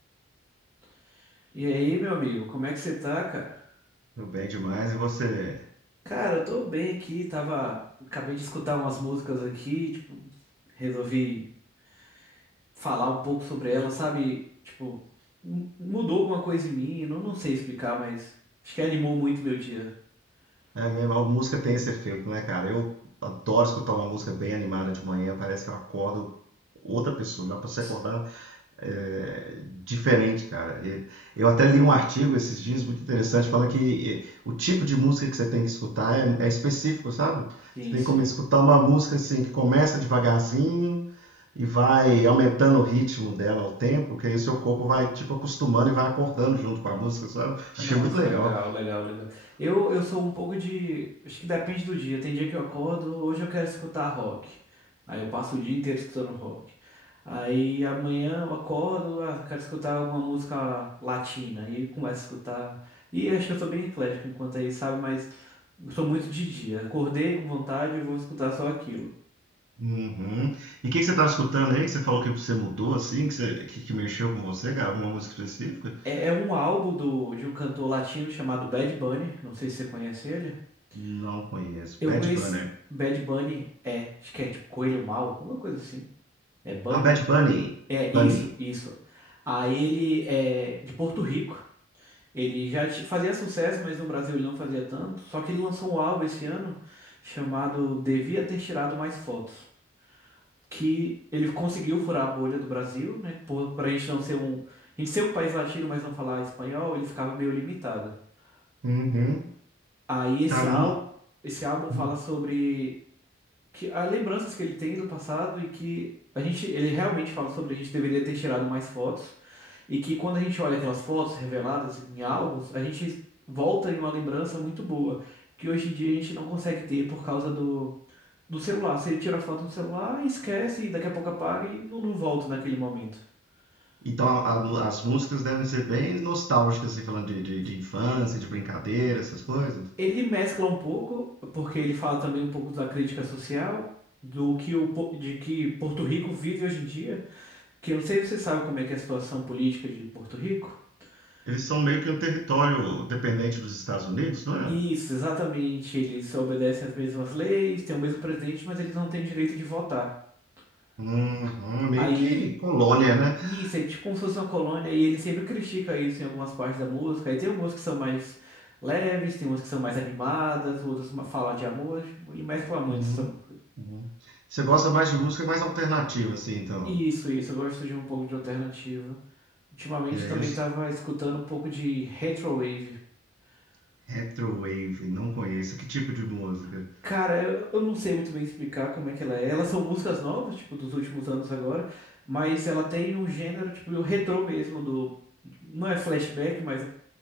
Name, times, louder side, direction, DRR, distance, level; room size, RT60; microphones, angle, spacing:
voice 1, 1.5-3.6 6.0-7.8 8.1-10.3 10.8-11.4 12.8-14.4 14.8-15.0 15.4-18.3 18.6-19.9 27.8-27.9 37.8-38.3 47.8-54.6 55.1-56.6 56.8-69.1 76.0-80.5 82.0-82.5 82.9-86.0 86.6-87.2 87.9-91.6 92.0-92.1 92.3-99.6 100.7-108.1 110.1-111.0 111.4-112.9 113.7-116.1 116.3-123.1 123.5-127.9 128.5-133.2 140.0-141.2 141.5-143.8 144.2-150.7 154.7-160.1 162.0-162.5 163.4-173.4 176.8-179.2 179.8-183.0 187.0-195.1 195.6-196.8, left 1 dB, 15° right, -4 dB, 0.8 m, -29 dB
voice 2, 4.2-5.6 20.7-22.8 23.2-26.3 26.8-28.6 28.8-41.0 41.6-48.5 69.8-75.9 80.9-82.6 86.9-87.7 88.1-88.5 108.8-109.5 110.5-110.9 111.9-112.1 134.0-139.8 151.5-154.8 161.0-163.7 172.9-173.3 173.8-174.1 174.5-176.9 180.1-180.5 184.1-186.8, right 2 dB, 75° right, 1 dB, 0.6 m, -25 dB
4.5 x 2.2 x 2.4 m, 0.62 s
head